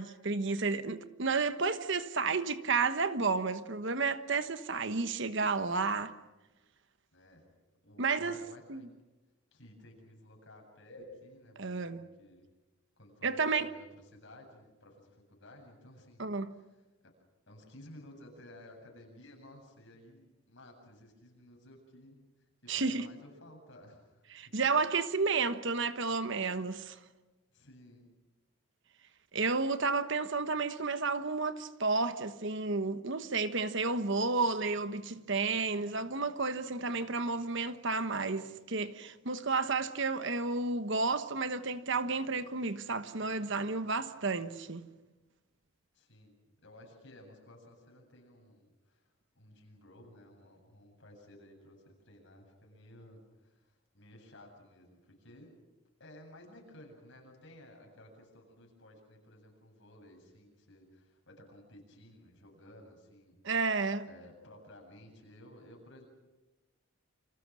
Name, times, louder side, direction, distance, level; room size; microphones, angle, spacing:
voice 1, 0.0-6.1 8.0-8.4 8.7-8.8 11.6-12.0 13.2-13.7 16.2-16.5 22.7-23.1 24.3-27.0 29.3-44.9 63.4-64.1, right 4 dB, 55° right, 1.2 m, -31 dB
voice 2, 7.1-7.5 7.8-9.0 9.5-12.4 13.0-16.8 17.0-17.1 17.5-24.8 27.5-28.1 45.9-46.4 46.6-49.1 49.3-55.6 56.0-63.4 64.1-66.1, left 1 dB, 55° left, 7.9 m, -55 dB
29.5 x 26.5 x 6.4 m
head